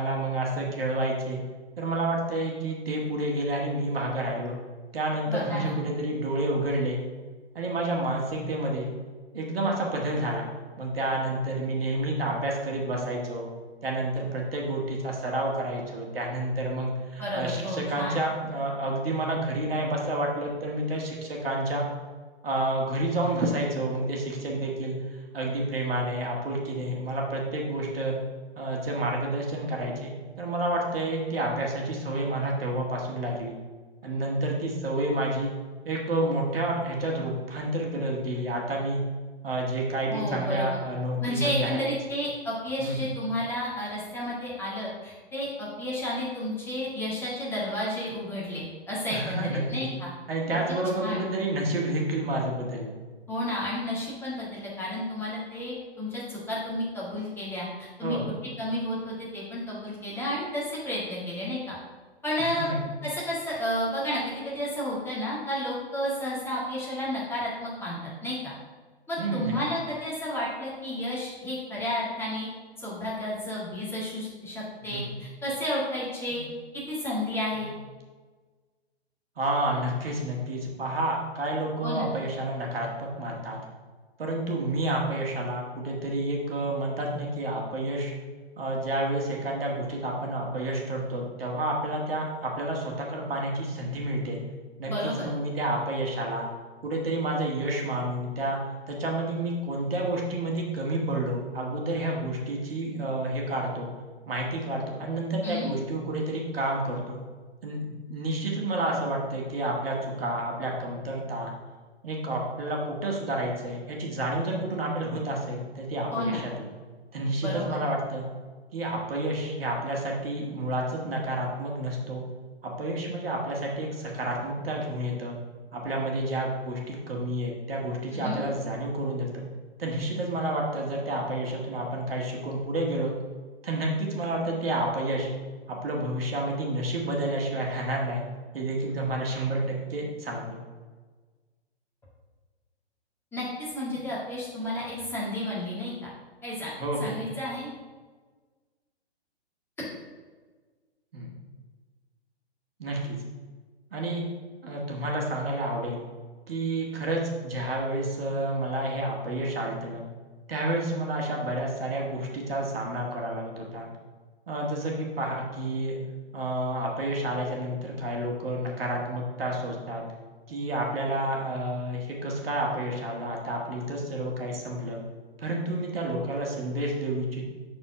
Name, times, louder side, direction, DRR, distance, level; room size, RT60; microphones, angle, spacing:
voice 1, 0.0-1.4 1.8-4.6 4.9-7.0 7.5-8.9 9.3-10.4 10.8-13.5 13.8-21.9 22.4-28.2 28.5-33.5 34.0-35.5 35.8-39.0 39.4-41.9 42.8-43.1 49.1-49.8 50.3-52.9 58.0-58.3 62.6-62.8 69.2-69.5 74.9-75.1 76.3-76.4 77.5-77.7 79.4-83.6 84.2-88.1 88.6-94.4 94.8-96.5 96.8-98.6 98.9-103.9 104.3-107.2 107.6-111.5 112.0-116.7 117.1-118.3 118.7-122.2 122.6-125.3 125.7-129.4 129.8-133.1 133.6-135.3 135.7-138.2 138.5-140.6 146.7-147.2 151.1-151.3 152.8-153.2 153.9-154.2 154.6-156.0 156.5-160.0 160.5-163.9 164.5-166.0 166.3-170.0 170.5-175.0 175.4-177.4, right 1 dB, 60° right, -1 dB, 1.7 m, -29 dB
voice 2, 5.3-5.7 17.2-18.2 40.1-40.7 41.2-50.1 51.0-51.2 53.3-58.2 58.6-61.7 62.2-62.7 63.0-68.5 69.1-72.5 72.8-76.4 76.7-77.7 81.8-82.1 94.9-95.3 105.4-105.7 116.1-116.4 117.4-117.8 128.1-128.4 143.3-146.1 146.4-146.7 147.0-147.7, left 1 dB, 5° left, -7 dB, 1.8 m, -32 dB
6.8 x 4.3 x 5.6 m, 1.4 s
figure-of-eight pair, 125°, 33 cm